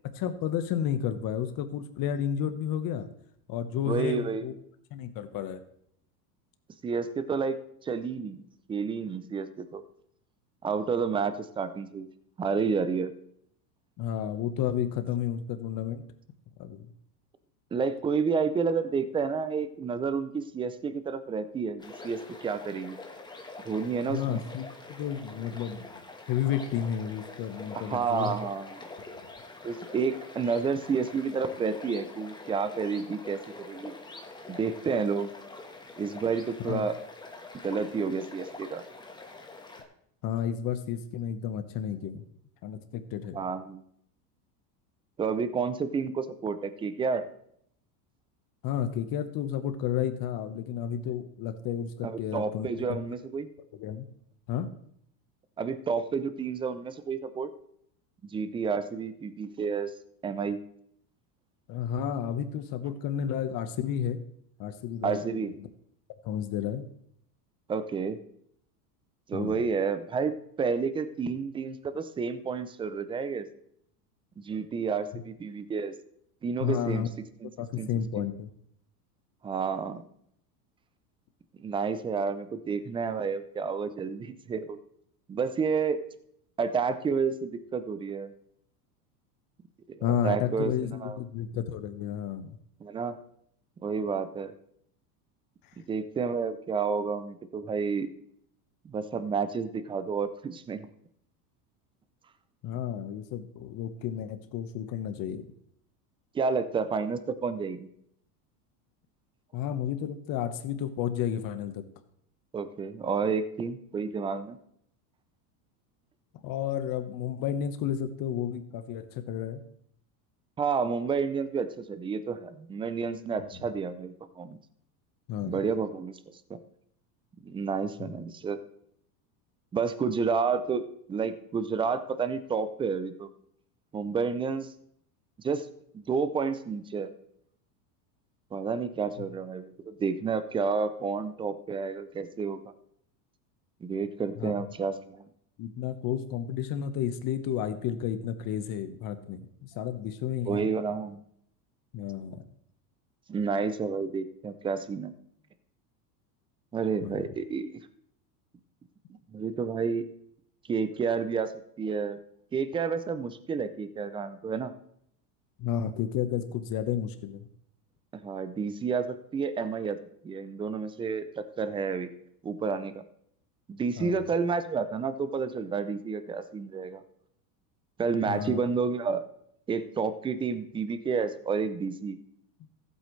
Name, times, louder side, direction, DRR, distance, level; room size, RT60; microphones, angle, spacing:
voice 1, 0.1-3.1 3.5-4.5 4.9-5.6 14.0-16.0 16.6-16.9 24.1-26.0 26.3-28.4 34.4-34.6 36.6-36.9 40.2-42.2 42.6-43.4 48.6-53.0 53.7-54.1 54.5-54.7 61.7-64.2 64.6-65.7 66.2-66.8 69.3-69.6 76.6-77.1 77.6-78.5 90.0-92.6 102.6-105.5 109.5-111.8 116.4-119.6 125.3-125.6 128.0-128.2 144.3-144.7 145.6-150.7 151.9-152.4 157.0-157.3 165.6-167.5 174.0-174.3 178.3-178.6, left 9 dB, 45° left, 10 dB, 1.2 m, -32 dB
voice 2, 3.9-4.5 6.8-9.8 10.6-12.1 12.4-13.1 17.7-23.0 23.6-24.4 27.7-28.9 29.6-33.4 33.7-33.9 34.5-35.3 36.0-37.0 37.6-38.8 43.3-43.8 45.2-47.2 52.0-53.5 55.6-57.5 58.3-59.9 60.2-60.6 65.0-65.5 67.7-68.2 69.3-73.5 74.4-75.9 76.4-77.1 77.4-77.5 77.8-77.9 78.2-78.3 79.4-80.0 81.6-84.8 85.3-86.0 86.6-88.3 90.0-91.2 92.8-93.2 93.8-94.5 95.8-98.1 98.8-100.8 106.3-107.9 112.5-114.6 120.6-124.6 125.4-126.6 127.4-128.6 129.7-130.8 131.1-133.3 133.9-134.7 135.4-135.7 135.9-137.1 138.5-142.6 143.8-145.3 150.5-151.2 153.3-155.1 156.7-157.8 159.3-160.1 160.7-162.2 162.5-164.7 168.1-170.0 170.2-172.1 172.4-173.0 173.7-177.0 178.0-179.2 179.7-182.2, right 5 dB, 10° right, 12 dB, 0.3 m, -30 dB
sound 1, 21.8-39.8, left 3 dB, 10° left, 1.3 m, -45 dB
14.5 x 8.3 x 3.2 m, 0.69 s
supercardioid pair, 115°, 48 cm